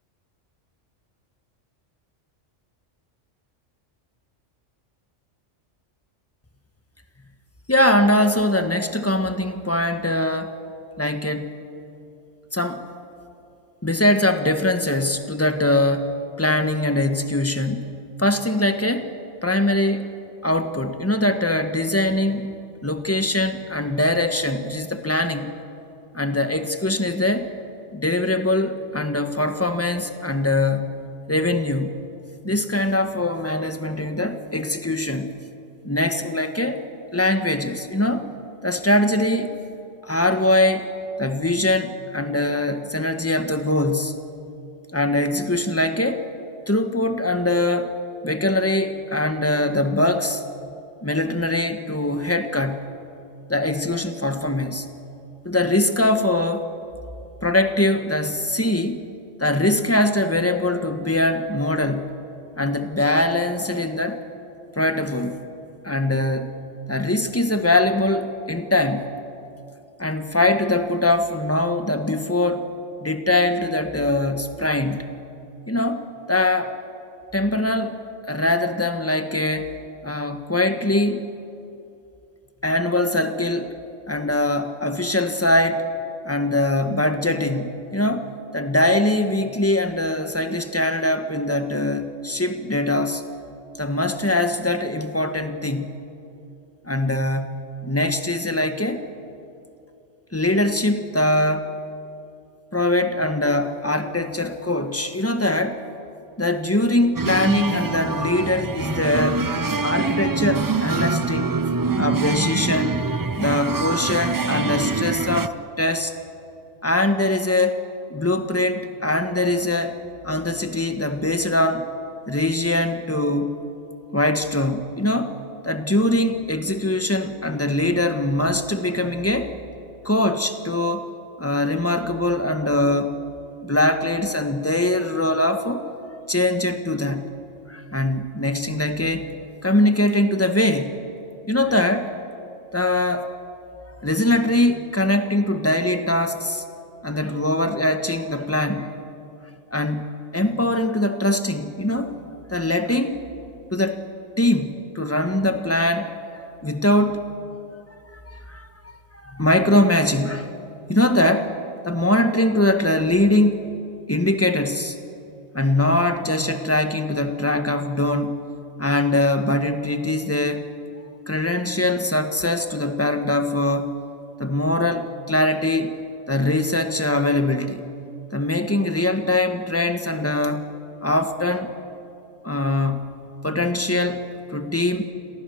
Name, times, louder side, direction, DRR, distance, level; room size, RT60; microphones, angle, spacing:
voice 1, 7.7-10.5 11.0-11.5 12.5-12.8 13.8-19.1 19.4-20.1 20.4-22.5 22.8-25.5 26.1-27.5 27.9-31.0 31.3-32.0 32.4-35.3 35.8-36.8 37.1-38.2 38.6-39.6 40.0-40.9 41.2-44.1 44.9-46.3 46.7-47.9 48.2-50.4 51.0-52.8 53.5-54.9 55.4-56.7 57.4-59.0 59.4-62.1 62.6-64.2 64.8-65.4 65.8-66.5 66.9-69.1 70.0-72.7 73.0-75.0 75.7-76.7 77.3-78.0 78.3-79.7 80.0-81.3 82.6-83.7 84.1-85.9 86.2-88.3 88.5-93.2 93.8-95.9 96.9-99.0 100.3-101.7 102.7-105.8 106.4-109.5 109.8-111.5 112.0-113.0 113.4-116.1 116.8-117.8 118.1-120.0 120.2-121.8 122.3-123.5 124.1-125.4 125.6-129.5 130.0-131.1 131.4-133.2 133.6-135.8 136.3-137.3 137.7-139.3 139.6-140.9 141.5-142.2 142.7-143.3 144.0-146.6 147.0-148.9 149.7-152.2 152.5-153.2 153.7-154.0 154.4-157.2 158.3-158.9 159.2-160.5 160.9-161.5 161.8-163.7 164.1-165.0 165.5-168.4 168.8-170.7 171.3-173.9 174.4-176.0 176.3-177.8 178.3-180.7 181.0-181.7 182.4-185.0, left 1 dB, 10° left, 8 dB, 1.3 m, -22 dB
sound 1, 107.2-115.5, right 4 dB, 30° right, 0.4 m, -24 dB
30.0 x 22.5 x 7.0 m, 2.7 s
omnidirectional pair, 1.2 m